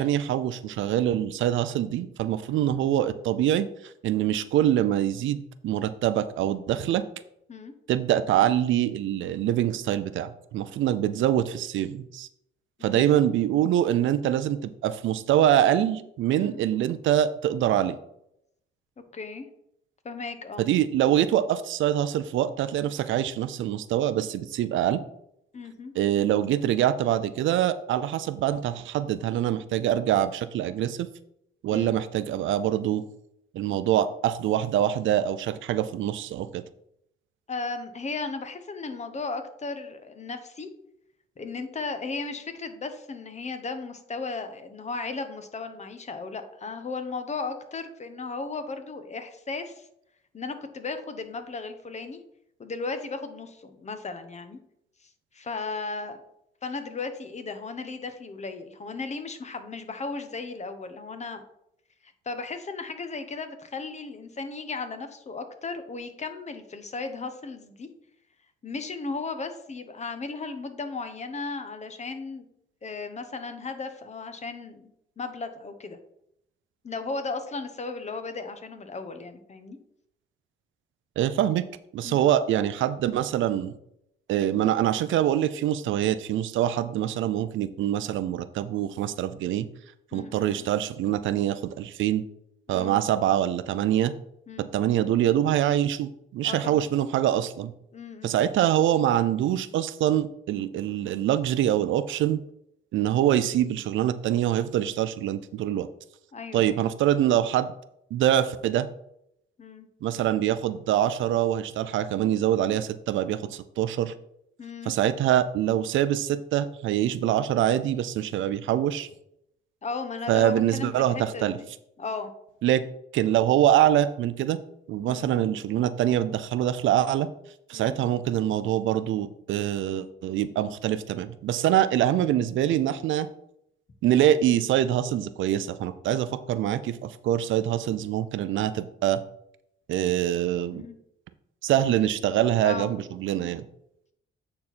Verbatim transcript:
يحوّش وشغّال الside hustle دي، فالمفروض إن هو الطبيعي إن مش كل ما يزيد مرتّبك أو دخلك إمم. تبدأ تعلّي ال الliving style بتاعك، المفروض إنّك بتزوّد في الsavings. فدايمًا بيقولوا إن أنت لازم تبقى في مستوى أقل من اللي أنت تقدر عليه. أوكي، فاهماك آه. فدي لو جيت وقّفت الside hustle في وقت هتلاقي نَفْسك عايش في نَفْس المستوى بس بتsave أقل. اهم. آآ لو جيت رجعت بعد كده على حسب بقى أنت هتحدد هل أنا محتاج أرجع بشكل aggressive والّا إمم. محتاج أبقى برضه الموضوع آخده واحدة، واحدة أو شك حاجة في النُص أو كده. آمم، هي أنا باحس إن الموضوع أكتر نَفْسي، إن أنت هي مش فكرة بس إن هي ده مستوى إن هو عِلَى بمستوى المعيشة أو لأ، هو الموضوع أكتر في إن هو برضه إحساس إن أنا كنت باخد المبلغ الفُلاني ودلوقتي باخد نُصّه مثلًا يعني، ف فأنا دلوقتي إيه ده، هو أنا ليه دخلي قليل، هو أنا ليه مش مح مش باحوّش زي الأول، هو أنا فباحس إن حاجة زي كده بتخلّي الإنسان ييجي على نَفْسه أكتر ويكمّل في الside hustles دي، مش إن هو بس يبقى عاملها لمدة معيّنة علشان آآ مثلًا هدف أو عشان مبلغ أو كده، لو هو ده أصلًا السبب اللي هو بادئ عشانه من الأول يعني، فاهمني؟ آآ فاهمِك، بس إمم. هو يعني حد مثلًا آآ ما أنا أنا عشان كده باقول لِك في مستويات، في مستوى حد مثلًا ممكن يكون مثلًا مرتّبه خمسة آلاف جنيه، إمم. فمضطر يشتغل شغلانة تانية ياخد ألفين، فمعاه إمم. سبعة والّا تمانية، إمم. فالتمانية دول يا دوب هيعيّشوه، مش آه. هيحوّش منهم حاجة أصلًا. إمم. إمم. فساعتها هو ما عندوش أصلًا ال ال الluxury أو الoption إن هو يسيب الشغلانة التانية وهيفضل يشتغل شغلانتين طول الوقت. أيوه. طيب هنفترض إن لو حد ضِعف ده إمم. مثلًا بياخد عشرة وهيشتغل حاجة كمان يزوّد عليها ستة بقى بياخد ستاشر، إمم. فساعتها لو ساب الستة هيعيش بالعشرة عادي بس مش هيبقى بيحوّش، آه، ما أنا بقى فبالنسبة باتكلّم في له الحتّة دي. هتختلف. آه. لكن لو هو أعلى من كده ومثلًا الشغلانة التانية بتدخّل له دخْل أعلى، إمم. فساعتها ممكن الموضوع برضه آآ يبقى مختلف تمامًا. بس أنا الأهم بالنسبة لي إن إحنا نلاقي side hustles كويسة، فأنا كنت عايز أفكّر معاكِ في أفكار side hustles ممكن إنها تبقى آآ إمم. سهل نشتغلها آه. جنب شغلنا يعني.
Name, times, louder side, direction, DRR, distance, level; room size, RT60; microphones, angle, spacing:
voice 1, 0.0-3.7 4.0-7.0 7.9-12.3 12.8-18.0 20.6-25.0 25.9-31.1 31.6-33.0 33.5-36.6 81.2-81.7 81.9-83.7 84.3-89.7 90.1-92.2 92.7-94.1 94.6-97.7 98.2-102.4 102.9-105.9 106.5-107.7 108.1-108.9 110.0-114.1 114.9-119.1 120.3-121.6 122.6-122.8 123.1-124.6 124.9-127.3 127.7-133.3 134.0-139.2 139.9-140.8 141.6-143.6, right 11 dB, 75° right, 13 dB, 0.5 m, -24 dB
voice 2, 19.1-19.5 20.0-20.6 25.5-25.9 31.7-32.0 37.5-40.7 41.4-49.9 50.3-52.2 52.6-54.6 55.3-56.2 56.6-61.4 62.2-67.9 68.6-72.4 72.8-74.9 75.2-76.0 76.8-79.8 82.0-82.3 90.1-90.7 92.7-93.0 94.5-94.7 96.4-96.8 97.9-98.4 106.3-106.8 109.6-109.9 114.6-114.9 119.8-121.7 122.0-122.3 125.1-125.3 127.7-128.0 140.7-141.0 142.6-142.9, left 4 dB, 35° left, 8 dB, 1.0 m, -35 dB
8.6 x 4.3 x 4.3 m, 0.76 s
cardioid pair, 90°, 20 cm